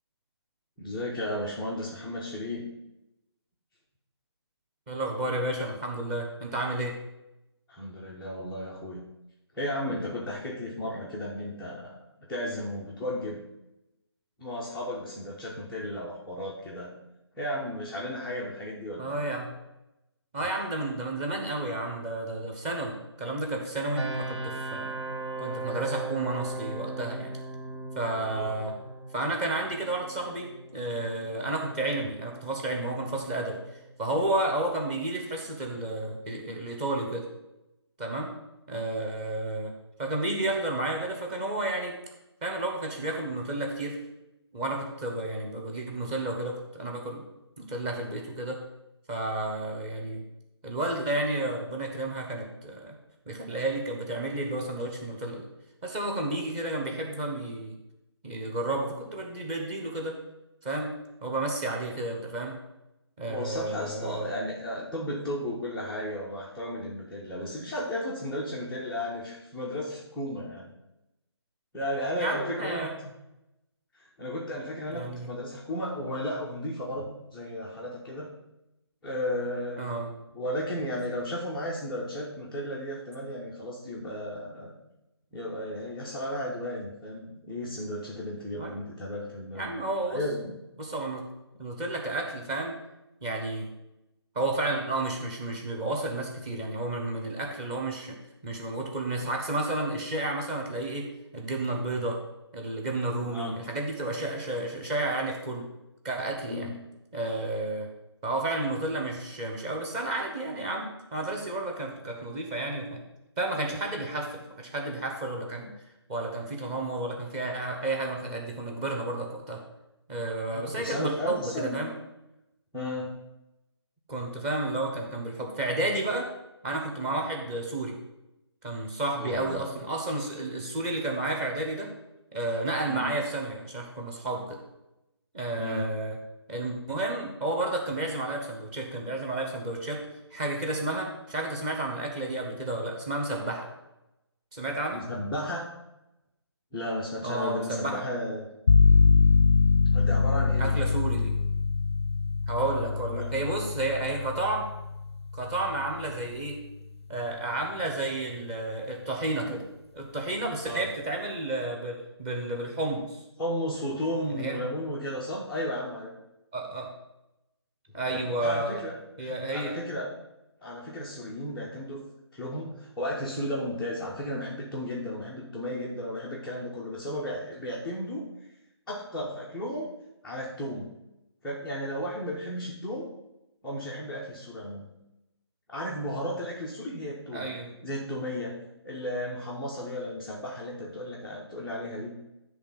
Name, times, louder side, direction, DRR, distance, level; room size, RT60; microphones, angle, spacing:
voice 1, 0.8-2.7 7.7-9.0 9.5-12.0 12.3-13.4 14.4-17.0 17.4-19.2 28.3-28.6 63.3-70.7 71.7-73.1 73.9-78.3 79.0-80.0 80.3-84.8 85.3-89.7 90.1-90.6 103.2-103.6 106.5-106.7 120.5-121.8 122.7-123.1 129.2-129.6 132.9-133.1 135.6-135.9 144.9-145.7 146.7-148.5 149.9-150.8 153.1-153.3 160.6-160.9 163.4-166.1 168.1-168.9 169.2-170.1 170.6-172.0 172.3-178.2 178.9-179.9 180.2-180.9 181.4-183.1 183.6-184.9 185.7-187.5 187.8-188.6 188.8-192.1, left 1 dB, ahead, -9 dB, 0.4 m, -34 dB
voice 2, 4.9-6.9 19.0-19.5 20.3-24.9 25.4-27.3 27.9-28.7 29.1-33.6 34.0-37.2 38.0-38.3 38.7-39.7 40.0-41.9 42.4-44.0 44.5-47.2 47.6-48.6 49.1-50.2 50.6-52.9 53.3-55.5 55.8-57.8 58.2-60.2 60.6-60.9 61.2-62.5 63.2-64.3 72.2-72.9 74.9-75.3 79.8-80.1 88.6-88.8 89.5-90.2 90.8-91.3 91.6-92.7 93.2-93.7 94.3-101.1 101.3-102.2 102.5-105.7 106.0-106.7 107.1-107.9 108.2-113.0 113.4-115.7 116.1-119.6 120.1-121.9 124.1-126.3 126.6-127.9 128.6-131.9 132.3-134.6 135.3-136.2 136.5-140.0 140.3-143.7 144.5-145.0 147.2-147.9 150.6-151.3 152.5-154.7 155.3-156.6 157.1-159.6 159.9-163.2 164.3-164.6 166.5-166.9 167.9-168.8 169.2-169.8 187.3-187.7, right 2 dB, 15° right, 1 dB, 1.1 m, -31 dB
sound 1, 23.9-36.8, right 2 dB, 75° right, 1.2 m, -39 dB
sound 2, 148.7-156.4, left 4 dB, 70° left, 0.4 m, -24 dB
9.9 x 3.4 x 5.3 m, 0.92 s
figure-of-eight pair, 150°, 14 cm